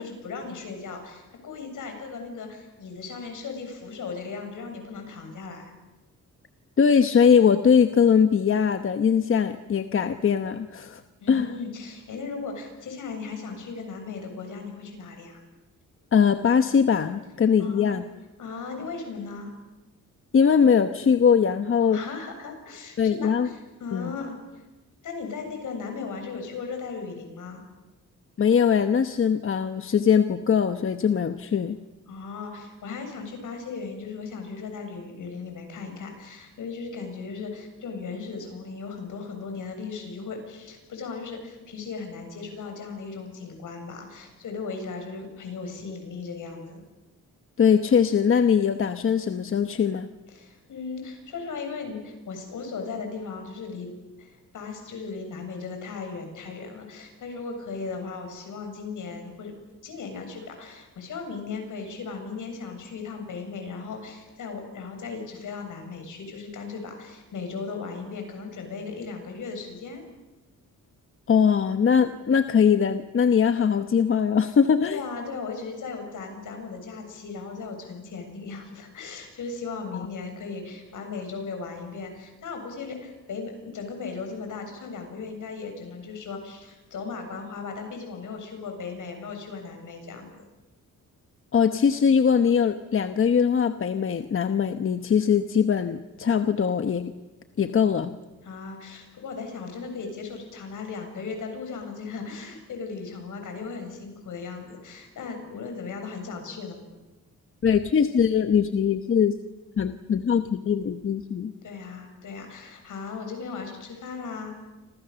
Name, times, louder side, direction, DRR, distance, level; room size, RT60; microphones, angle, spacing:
voice 1, 0.0-5.7 11.2-15.4 17.6-18.0 18.4-19.5 21.9-24.6 25.0-27.6 32.1-46.8 50.3-53.9 54.2-59.5 59.8-70.0 74.8-90.3 98.4-106.8 111.6-114.6, left 4 dB, 70° left, 5 dB, 7.5 m, -37 dB
voice 2, 6.8-11.0 11.3-11.5 16.1-18.0 20.3-22.0 23.0-23.5 23.9-24.1 28.4-31.8 47.6-50.1 71.3-75.0 79.9-80.1 91.5-97.1 97.6-98.1 107.6-109.3 109.8-111.5, left 7 dB, 40° left, 9 dB, 1.1 m, -21 dB
29.5 x 26.5 x 7.0 m, 1.1 s
wide cardioid pair, 150°, 32 cm